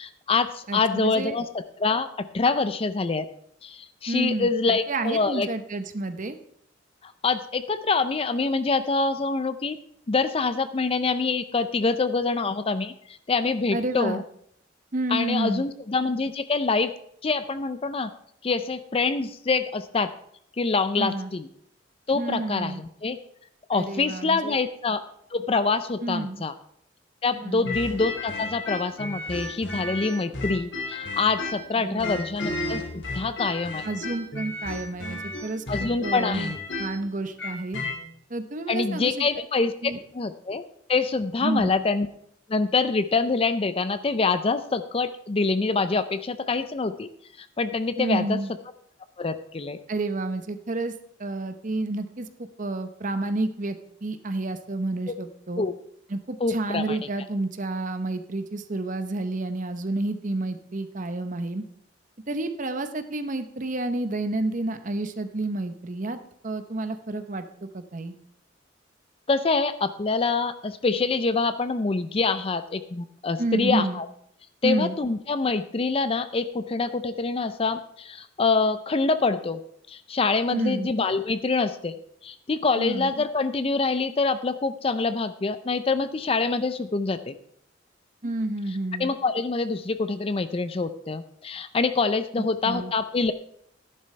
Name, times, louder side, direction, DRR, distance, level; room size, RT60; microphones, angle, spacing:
voice 1, 0.0-3.3 3.6-5.5 7.0-9.8 10.1-14.2 15.1-16.9 17.2-18.1 18.4-20.1 20.6-21.5 22.1-23.2 23.7-25.0 25.3-26.5 27.2-33.8 35.7-36.6 38.7-40.6 40.9-42.1 42.5-47.1 47.4-48.4 49.2-49.8 55.6-55.7 56.4-57.1 69.3-74.1 74.6-79.6 79.9-81.9 82.2-87.4 89.0-93.3, left 4 dB, 30° left, 12 dB, 0.4 m, -25 dB
voice 2, 0.7-1.4 4.1-6.4 13.7-14.2 14.9-15.6 21.0-21.3 22.1-22.8 23.7-24.6 26.0-26.4 27.4-27.7 31.8-32.2 33.8-36.5 36.8-37.8 38.3-39.3 39.8-40.0 41.4-41.7 48.0-48.5 49.9-50.9 51.2-53.8 54.0-55.7 56.1-61.6 62.3-67.4 67.7-68.1 73.4-74.0 74.6-75.0 80.5-80.9 82.8-83.1 88.2-89.1 92.4-92.9, right 2 dB, 40° right, 9 dB, 0.8 m, -30 dB
sound 1, 27.6-31.7 32.0-38.0, left 2 dB, 70° left, 2.3 m, -33 dB
13.0 x 11.0 x 3.2 m, 0.68 s
head